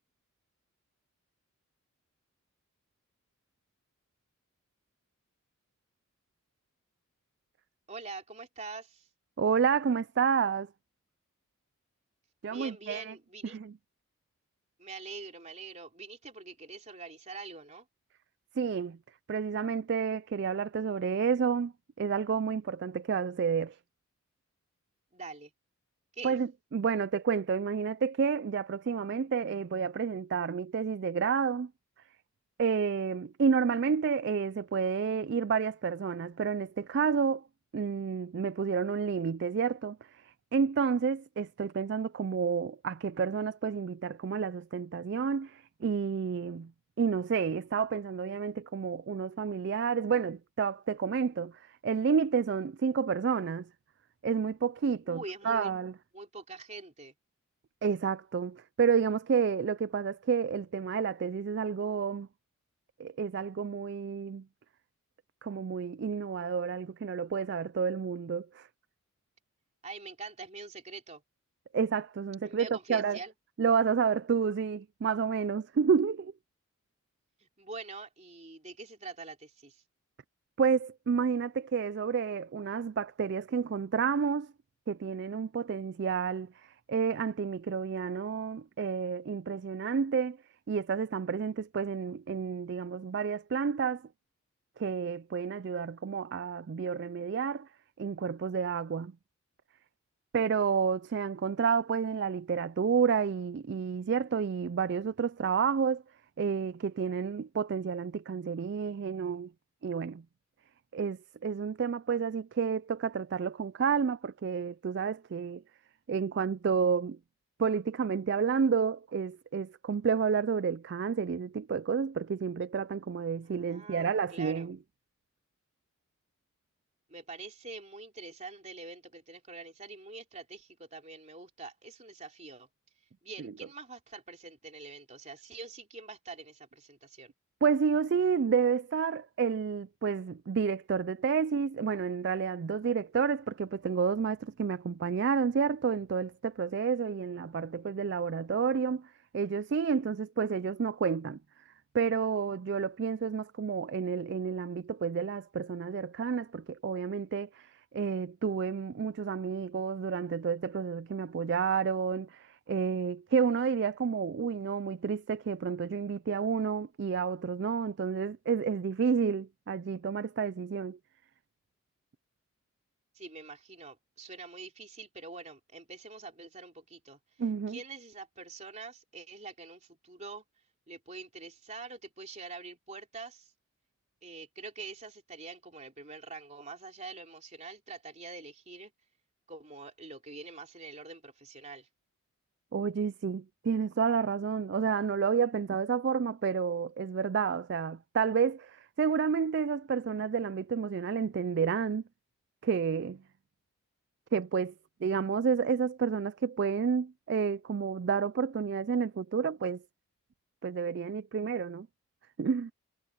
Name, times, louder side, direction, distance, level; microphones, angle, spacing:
voice 1, 7.9-9.1 12.5-13.6 14.8-17.9 25.1-25.5 26.1-26.4 55.1-55.7 56.1-57.1 69.8-71.2 72.4-73.3 77.4-79.8 123.4-124.7 127.1-132.7 133.2-137.3 147.8-148.2 173.1-177.2 177.7-180.4 180.9-183.5 184.2-188.9 189.5-191.9, right 3 dB, 30° right, 3.6 m, -45 dB
voice 2, 9.4-10.7 12.4-13.1 13.5-13.7 18.6-19.0 19.3-23.8 26.2-31.7 32.6-37.4 37.7-46.7 47.0-53.7 54.2-55.9 57.8-62.3 63.0-64.4 65.4-68.7 71.7-73.2 73.6-76.3 80.6-84.5 84.9-90.4 90.7-94.1 94.8-97.7 98.0-99.1 100.3-106.0 106.4-109.5 109.8-110.2 110.9-115.6 116.1-117.2 117.6-124.8 133.4-133.5 137.6-151.4 151.7-171.0 177.4-177.8 192.7-202.0 202.6-203.2 204.3-204.7 205.0-209.8 210.6-211.9 212.4-212.7, right 6 dB, 50° right, 0.3 m, -30 dB
head